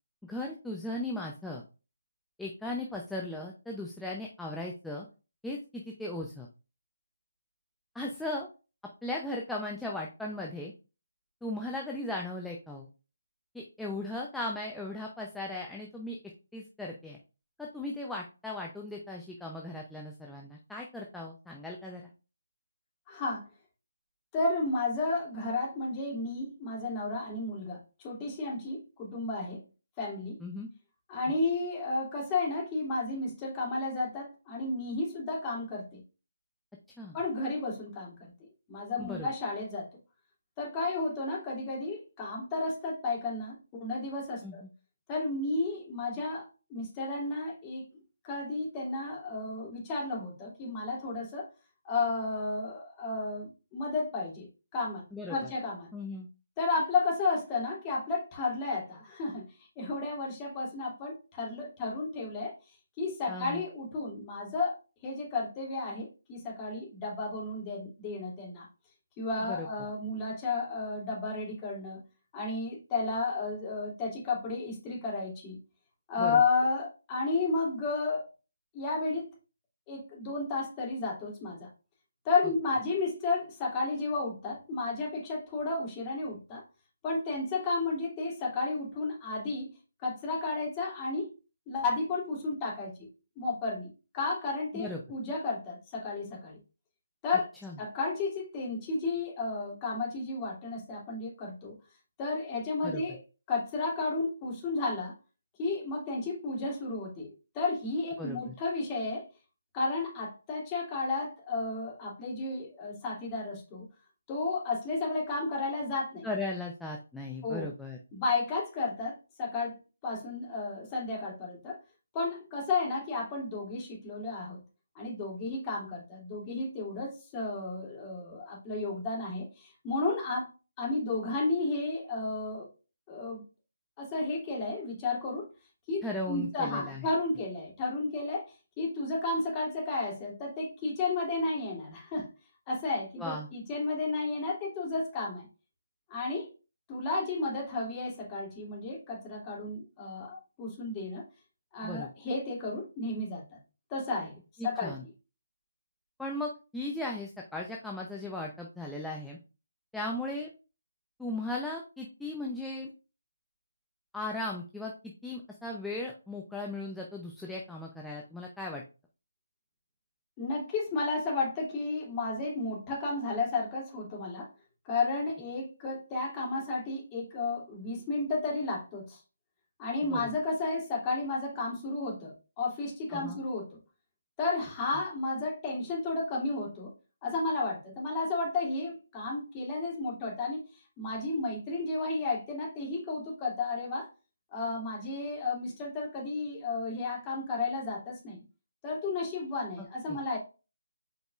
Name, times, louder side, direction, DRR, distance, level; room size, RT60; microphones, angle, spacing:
voice 1, 0.2-1.6 2.4-5.1 5.4-6.5 7.9-8.5 9.0-10.7 11.4-12.9 13.5-16.2 16.5-17.2 17.6-22.1 30.4-30.7 37.0-37.2 39.0-39.3 44.4-44.7 55.1-55.5 55.9-56.3 63.3-63.6 69.5-69.7 76.2-76.4 94.7-95.0 97.6-97.8 102.8-103.0 108.2-108.5 116.2-118.0 136.0-137.1 143.2-143.5 151.8-152.1 154.6-155.0 156.2-159.4 159.9-160.5 161.2-162.9 164.1-168.8 180.1-180.3 183.1-183.4 200.1-200.2, left 2 dB, 5° left, -2 dB, 0.7 m, -37 dB
voice 2, 23.1-23.5 24.3-29.6 30.0-30.4 31.1-36.0 37.1-39.9 40.6-44.6 45.1-46.4 46.7-47.9 48.2-51.5 51.8-54.5 54.7-55.9 56.6-59.5 59.8-62.5 63.0-64.8 65.0-68.7 69.2-72.0 72.3-75.6 76.1-78.3 78.7-79.3 79.9-81.7 82.2-86.6 87.0-89.7 90.0-91.3 91.7-93.1 93.4-96.6 97.2-97.5 97.8-101.7 102.2-103.2 103.5-105.1 105.6-109.3 109.7-113.8 114.3-116.3 117.4-117.7 118.1-119.8 120.0-121.8 122.1-124.6 124.9-130.5 130.8-132.7 133.1-133.4 134.0-135.5 135.9-142.3 142.7-145.5 146.1-146.5 146.9-151.2 151.7-153.4 153.9-154.3 154.6-154.9 170.4-174.5 174.8-179.2 179.8-183.7 184.4-186.9 187.2-190.6 191.0-194.1 194.5-198.4 198.8-200.4, left 3 dB, 20° left, -3 dB, 2.7 m, -32 dB
7.4 x 5.1 x 2.5 m, 0.31 s
figure-of-eight pair, 150°, 0 cm